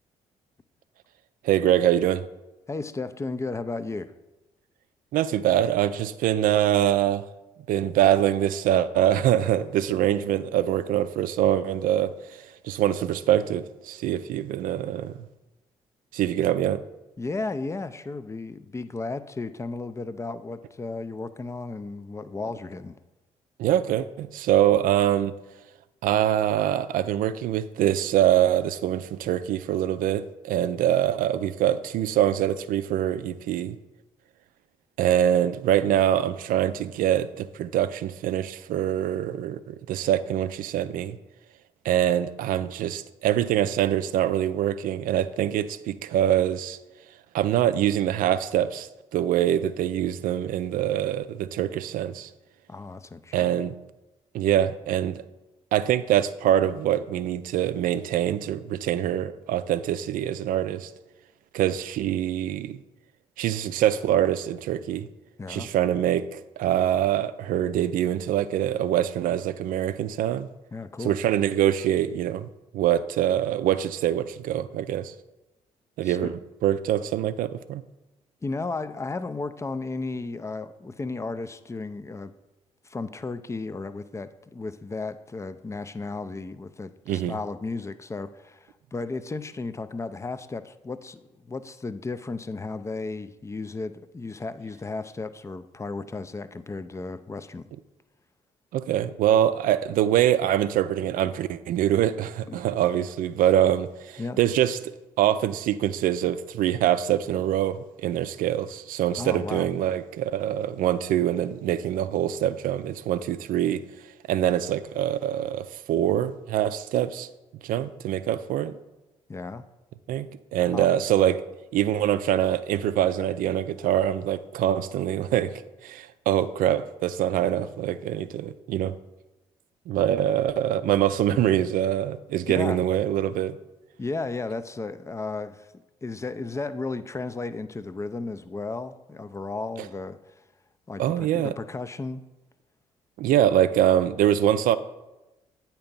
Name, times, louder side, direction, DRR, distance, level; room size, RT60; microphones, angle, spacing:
voice 1, 1.4-2.2 5.1-7.3 7.7-15.3 16.1-16.8 23.6-25.3 26.0-33.8 35.0-41.2 41.8-46.8 47.3-52.3 53.3-53.8 54.3-55.2 55.7-60.9 61.5-62.8 63.4-65.1 65.5-70.5 71.0-72.5 72.7-75.1 76.0-76.3 76.6-77.8 87.1-87.4 98.7-104.8 105.2-113.8 114.3-117.3 117.6-118.7 120.1-121.4 121.7-128.9 129.9-133.6 139.8-139.9 141.0-141.5 143.2-144.8, right 11 dB, 65° right, 14 dB, 0.4 m, -24 dB
voice 2, 2.7-4.1 17.2-23.0 52.7-53.5 65.4-65.7 70.7-71.2 76.0-76.3 78.4-82.3 82.8-97.7 102.5-102.6 104.2-104.4 109.2-109.7 119.3-119.6 120.7-120.9 131.3-131.4 132.5-132.8 134.0-135.7 136.0-140.2 140.9-142.2, left 3 dB, 20° left, 12 dB, 0.4 m, -34 dB
8.7 x 2.9 x 5.2 m, 1.0 s
hypercardioid pair, 45°, 16 cm